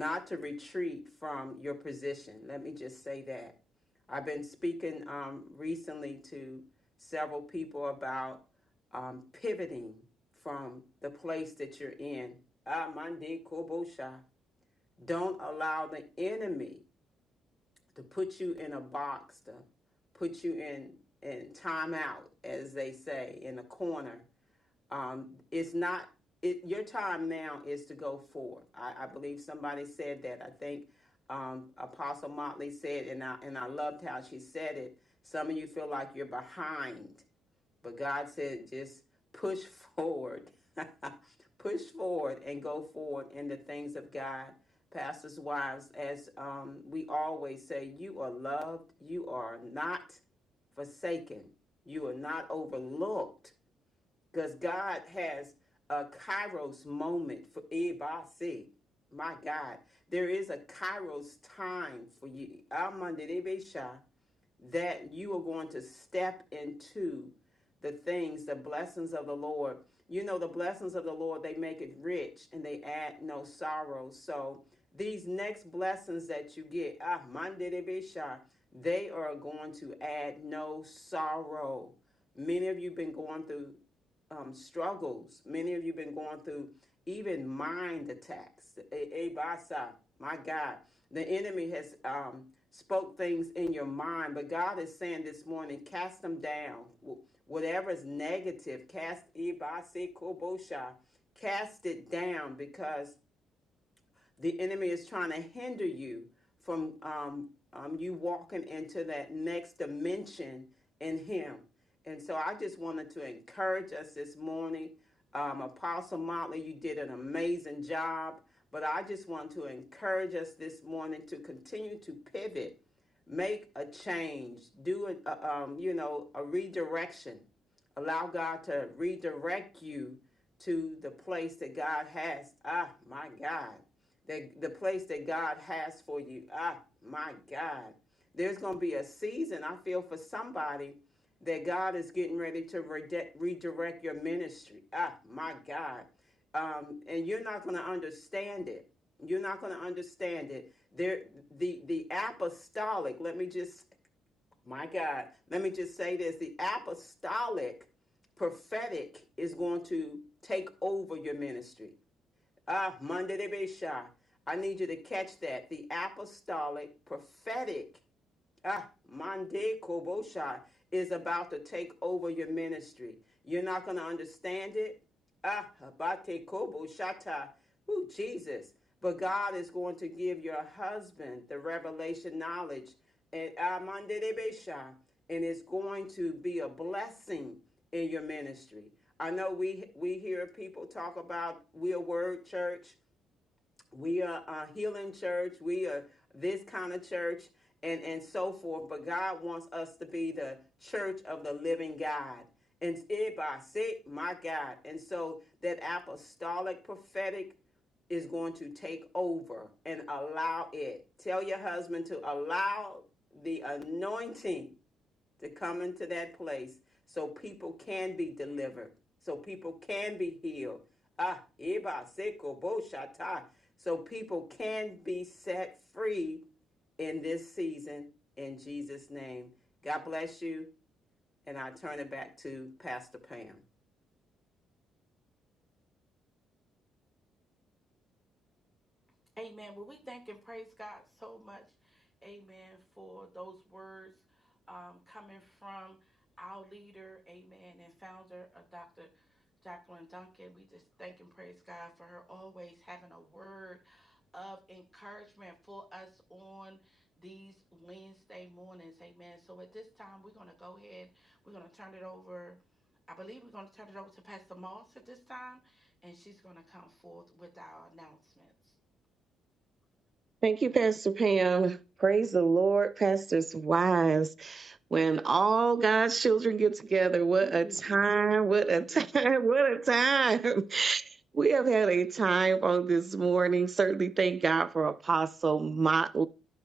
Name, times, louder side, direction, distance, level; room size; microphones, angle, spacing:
voice 1, 0.0-3.5 4.1-6.6 7.0-8.4 8.9-10.0 10.4-12.4 12.7-14.2 15.0-16.8 18.0-19.2 19.5-19.6 20.2-20.9 21.2-24.2 24.9-26.0 26.4-30.8 31.3-34.9 35.3-37.1 37.8-39.0 39.3-40.4 40.8-41.3 41.6-44.5 44.9-50.2 50.8-51.5 51.9-53.3 54.3-55.5 55.9-57.4 57.7-58.7 59.1-59.8 60.1-64.0 64.6-67.3 67.8-69.8 70.1-74.6 74.9-78.4 78.7-81.9 82.4-83.7 84.3-86.7 87.1-88.5 88.9-89.9 90.2-90.8 91.1-92.4 92.7-97.2 97.5-100.9 101.4-103.1 104.4-106.3 106.7-107.4 107.7-110.6 111.0-111.6 112.0-114.9 115.3-118.4 118.7-122.7 123.3-127.4 128.0-130.2 130.6-133.8 134.3-136.8 137.0-137.9 138.3-140.9 141.4-146.0 146.5-148.8 149.2-150.6 150.9-153.7 154.6-155.2 155.5-157.7 158.4-159.1 159.4-161.9 162.7-164.1 164.5-167.9 168.6-170.6 170.9-173.1 173.4-174.9 175.4-177.5 177.9-178.6 179.0-182.8 183.3-184.9 185.3-187.5 187.9-188.9 189.2-192.9 193.9-196.0 196.3-197.5 197.8-200.6 200.8-202.4 202.8-205.3 205.6-207.5 208.1-213.0 213.3-214.7 215.4-216.7 217.1-218.9 219.3-220.8 221.2-223.4 223.8-225.7 225.9-226.4 227.0-228.1 228.4-229.5 229.8-230.7 231.5-233.6, left 2 dB, 25° left, 2.2 m, -37 dB
voice 2, 239.4-262.6 263.1-268.7 277.4-278.0 278.7-279.2, right 1 dB, ahead, 1.7 m, -50 dB
voice 3, 270.4-281.1 281.3-286.3, right 5 dB, 40° right, 0.5 m, -26 dB
11.5 x 5.8 x 2.3 m
supercardioid pair, 55°, 0 cm